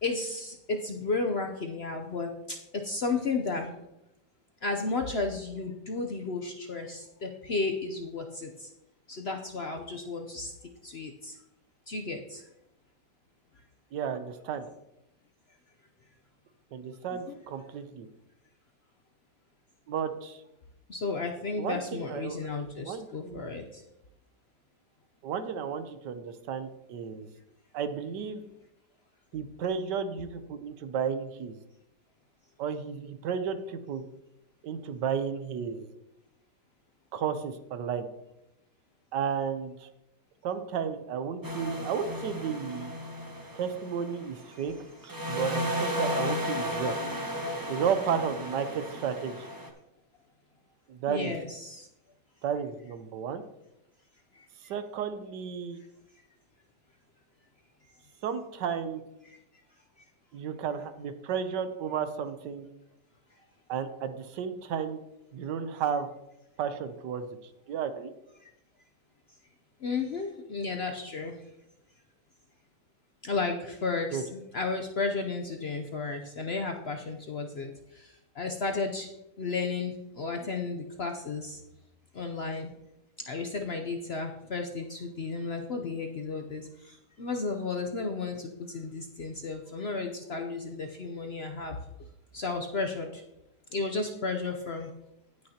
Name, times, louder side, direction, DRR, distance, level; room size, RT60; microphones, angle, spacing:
voice 1, 0.0-3.8 4.6-8.7 9.1-10.5 10.8-11.3 11.9-12.4 17.1-17.4 20.9-23.8 51.1-51.9 69.8-71.4 73.2-79.1 79.4-81.6 82.1-82.7 83.3-91.8 92.3-93.2 93.7-94.9, left 3 dB, 55° left, 4 dB, 0.7 m, -33 dB
voice 2, 13.9-14.7 16.7-18.1 19.9-20.4 21.6-22.5 22.8-23.5 25.2-27.3 27.7-28.4 29.3-31.6 32.6-34.0 34.6-36.0 37.1-38.1 39.1-39.9 40.4-42.9 43.6-44.7 45.0-47.0 47.4-49.5 50.9-51.3 52.4-53.4 54.7-55.8 58.2-59.0 60.3-62.7 63.7-65.0 65.3-66.1 66.6-67.3 67.7-68.1 74.1-74.2, right 7 dB, 85° right, 10 dB, 1.4 m, -33 dB
Percussion on metal and shimmer, 41.4-44.8 45.1-49.7, equal, 15° right, 0.9 m, -34 dB
17.5 x 6.5 x 2.8 m, 0.88 s
omnidirectional pair, 1.8 m